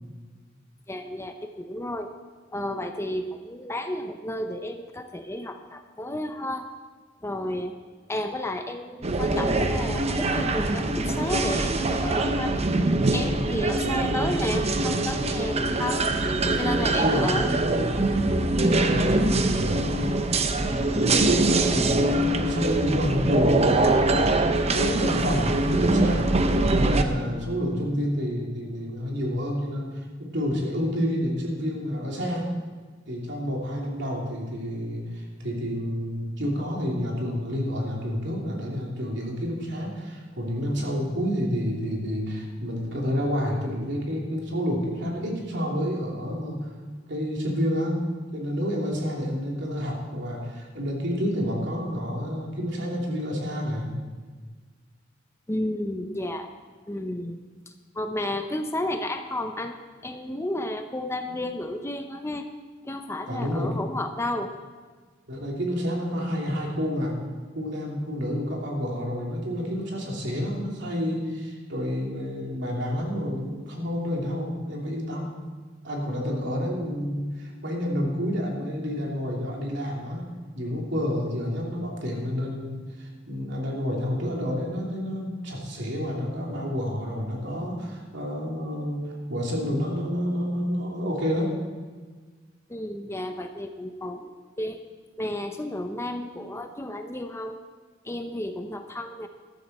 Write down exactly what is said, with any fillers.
Dạ, dạ, em hiểu rồi. Ờ, vậy thì cũng đáng là một nơi để em có thể học tập tới ha. Rồi, à với lại em quan trọng là cái đường nó chính xác để em có thể ha. Em thì ở xa tới nè, không có nhà đâu. Cho nên là em số lượng sinh viên thì thì thì nó nhiều hơn, cho nên cái trường sẽ ưu tiên cho những sinh viên mà ở xa. Thì trong một hai năm đầu thì thì thì thì chưa có thì nhà trường liên gọi nhà trường trước là để nhà trường giữ ký túc xá. Còn những năm sau cuối thì thì thì, thì mình có thể ra ngoài, cho nên cái, cái, cái số lượng ký túc xá nó ít so với ở cái sinh viên đó. Cho nên nếu em ở xa thì em nên có thể học, và em đăng ký trước thì vẫn có ngõ ký túc xá cho sinh viên ở xa nè. Ừm, dạ. Ừm. Ờ, mà ký túc xá này có an toàn anh. Em muốn là khu nam riêng nữ riêng đó nghe, chứ không phải À là đúng ở rồi, hỗn hợp đâu. ở đây ký túc xá nó có hai hai khu mà, khu nam khu nữ có bao bờ rồi, nói chung là ký túc xá sạch sẽ lắm, nó xây rồi ờ, bài bản lắm rồi, không có vấn đề đâu, em phải yên tâm. Anh còn đã từng ở đó mấy năm năm cuối là anh mới đi ra ngoài cho anh đi làm á, nhiều lúc bờ giờ giấc nó bất tiện, nên, nên anh ra ngoài năm trước ở đó nó thấy nó sạch sẽ, và nó có bao bờ rồi nó có uh, vệ sinh rồi, nó nó, nó, nó, nó, nó ok lắm. Ừm, dạ vậy thì cũng ổn. Ok. Mà số lượng nam của trường anh nhiều không? Em thì cũng độc thân nè.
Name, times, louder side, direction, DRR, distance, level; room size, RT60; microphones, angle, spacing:
voice 1, 0.9-2.1 2.5-6.7 7.2-7.8 8.1-12.6 13.1-16.1 16.6-17.5 55.5-56.5 56.9-59.7 60.0-62.5 62.8-64.5 92.7-94.3 94.6-94.8 95.2-97.6 98.0-99.3, left 1 dB, 15° left, 6 dB, 0.6 m, -32 dB
sound 1, 9.0-27.0, right 2 dB, 35° right, 0.7 m, -23 dB
voice 2, 13.8-14.5 16.4-18.1 18.7-20.2 20.5-26.3 26.8-29.9 30.2-32.5 33.1-46.7 47.1-53.9 63.3-63.7 65.3-67.2 67.5-75.3 75.8-89.0 89.3-91.6, equal, 65° right, -2 dB, 3.0 m, -29 dB
13.0 x 13.0 x 4.3 m, 1.5 s
head